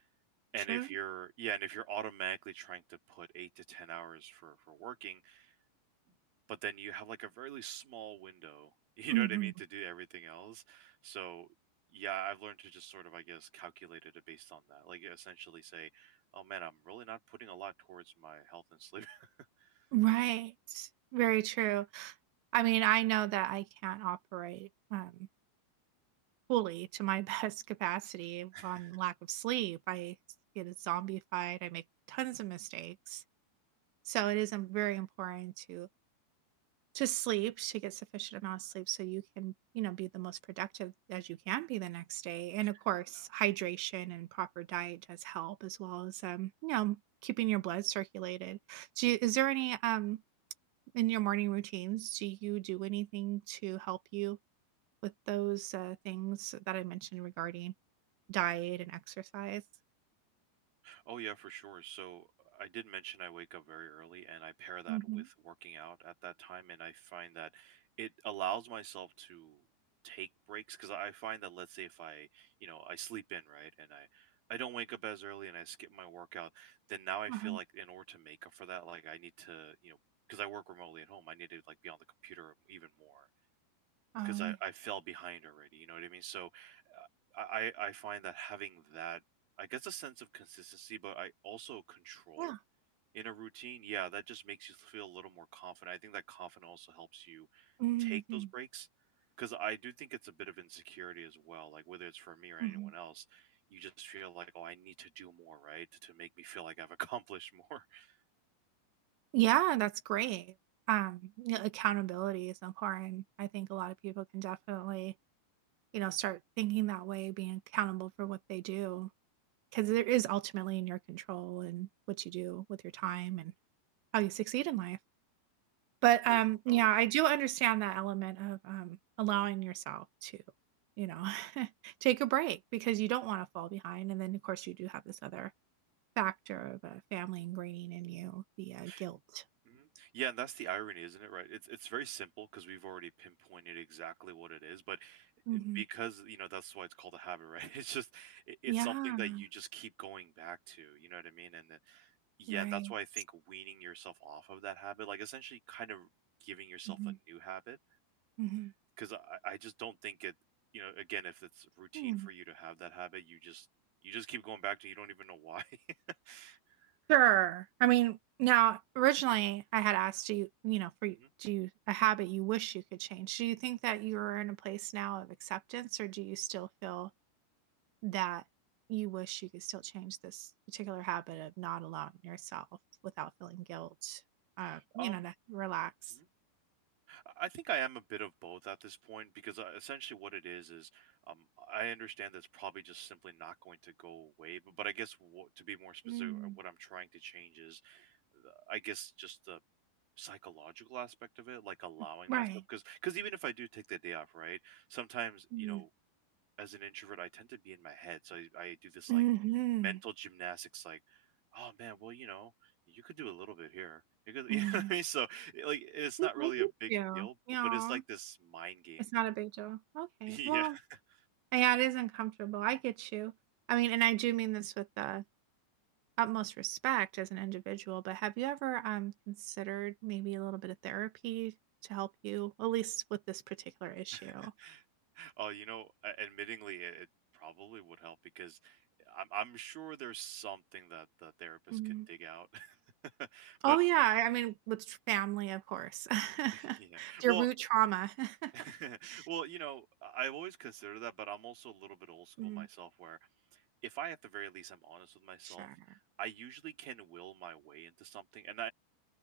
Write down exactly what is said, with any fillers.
And if True. you're yeah, and if you're automatically trying to put eight to ten hours for for working, but then you have, like, a very small window, you know what I mean, Mhm. to do everything else. So, yeah, I've learned to just sort of, I guess, calculate it based on that. Like, essentially say, "Oh, man, I'm really not putting a lot towards my health and sleep." Right. Very true. I mean, I know that I can't operate, um, fully to my best capacity on lack of sleep. I s get zombified, I make tons of mistakes. So it is, um, very important to to sleep, to get sufficient amount of sleep so you can, you know, be the most productive as you can be the next day. And of course, hydration and proper diet does help as well as, um, you know, keeping your blood circulated. Do you is there any, um in your morning routines, do you do anything to help you with those, uh, things that I mentioned regarding diet and exercise? Oh, yeah, for sure. So, I did mention I wake up very early, and I pair that Mhm. with working out at that time, and I find that it allows myself to take breaks. Because I find that, let's say if I, you know, I sleep in, right, and I I don't wake up as early and I skip my workout, then now I feel Uh-huh. like in order to make up for that, like, I need to, you know, because I work remotely at home, I need to, like, be on the computer even more. 'Cause I Oh, I fell behind already, you know what I mean? So, uh, I I find that having that, I guess, a sense of consistency, but I also yeah. control in a routine, yeah, that just makes you feel a little more confident. I think that confidence also helps you take those Mhm. breaks, because I do think it's a bit of insecurity as well, like, whether it's for me or Mhm. anyone else, you just feel like, "Oh, I need to do more," right? To make me feel like I've accomplished more. Yeah, that's great. Um, yeah, accountability is important. I think a lot of people can definitely, you know, start thinking that way, being accountable for what they do, because there is ultimately in your control and what you do with your time and how you succeed in life. But, Oh, yeah. um, Oh, yeah, yeah. I do understand that element of, um, allowing yourself to, you know, take a break because you don't wanna fall behind, and then, of course, you do have this other factor of, uh, family ingraining in you, the, uh, guilt. Mhm. Yeah, and that's the irony, isn't it? Right? It's it's very simple because we've already pinpointed exactly what it is, but i- Mhm. because you know that's why it's called a habit, right? It's just it, it's something that Yeah, you just keep going back to. You know what I mean? And then, yeah, that's right. why I think weaning yourself off of that habit, like essentially, kind of giving yourself a Mhm, new habit, mhm. because I I just don't think it. You know, again, if it's routine for Mm. you to have that habit, you just you just keep going back to. You don't even know why. Sure. I mean, now, originally, I had asked you, you know, for you Mhm. do you a habit you wish you could change. Do you think that you're in a place now of acceptance, or do you still feel that you wish you could still change this particular habit of not allowing yourself without feeling guilt, uh, you know, Um. to relax? I think I am a bit of both at this point because uh, essentially what it is is um, I understand that's probably just simply not going to go away. But, but I guess what, to be more specific, uh, Mm, what I'm trying to change is, uh, I guess, just the psychological aspect of it, like allowing myself. right. Because because even if I do take the day off, right? Sometimes you Mhm. know, as an introvert, I tend to be in my head, so I, I do this like Mhm. mental gymnastics, like, oh man, well, you know, you could do a little bit here. You could, you know what I Mhm. mean? So, eh, like, it's Mm, not well, really a thank big you. deal, but, but it's Yeah, like this mind it's game. not a big deal. Okay, Yeah. well, yeah, it is uncomfortable. I get you. I mean, and I do mean this with the utmost respect as an individual, but have you ever um considered maybe a little bit of therapy to help you, at least with this particular issue? Oh, you know, a- admittingly, it, it probably would help because I'm I'm sure there's something that the therapist can Mhm. dig out. Oh But yeah, I I mean with tr- family, of course. yeah, Your well, root trauma. well, you know, I always consider that, but I'm also a little bit old school Mhm. myself, where if I at the very least I'm honest with myself, Sure. I usually can will my way into something, and I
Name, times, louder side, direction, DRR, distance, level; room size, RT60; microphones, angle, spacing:
voice 1, 0.5-5.5 6.5-8.7 9.0-11.5 11.9-19.3 19.6-19.7 28.5-28.9 60.8-69.6 70.0-80.0 80.3-82.0 82.2-83.3 84.2-87.1 87.3-89.2 89.6-92.6 93.1-97.7 98.0-98.9 99.4-108.2 126.3-126.4 126.7-126.8 138.9-139.0 139.7-152.1 152.4-156.1 156.4-157.8 159.0-160.3 160.7-163.7 164.0-165.8 166.3-166.6 171.2-171.3 184.6-185.2 186.2-186.3 187.1-199.6 200.2-205.9 206.6-209.2 209.8-211.2 211.5-217.3 217.6-219.0 220.3-220.8 234.1-234.8 235.2-237.1 237.3-238.8 239.1-242.8 243.2-243.8 246.8-247.5 248.5-253.2 253.5-258.7, right 11 dB, 60° right, 3.5 m, -44 dB
voice 2, 9.1-9.5 19.9-22.2 22.5-25.2 26.5-30.2 30.6-31.8 32.1-33.2 34.1-35.9 37.0-47.0 47.2-50.2 50.9-54.4 55.0-57.7 58.3-59.6 64.9-65.3 77.3-77.6 84.1-84.6 92.4-92.6 97.8-98.5 102.6-102.9 109.3-110.5 110.9-115.1 115.9-119.1 119.7-123.5 124.1-125.0 126.0-130.4 131.0-135.5 136.2-139.4 145.5-145.8 148.7-149.4 152.5-152.9 156.9-157.2 158.4-158.7 161.9-162.3 167.1-177.1 178.0-178.4 178.9-182.7 183.2-184.2 184.6-186.1 196.1-196.6 202.3-202.6 205.5-205.8 209.1-210.0 214.5-214.9 216.2-218.0 219.1-220.8 221.5-223.3 223.7-225.2 226.2-231.5 231.9-234.5 241.7-242.1 243.6-248.5 249.0-249.3 252.4-252.7 255.4-255.8, right 17 dB, 90° right, 3.1 m, -34 dB
open air
omnidirectional pair, 4.9 m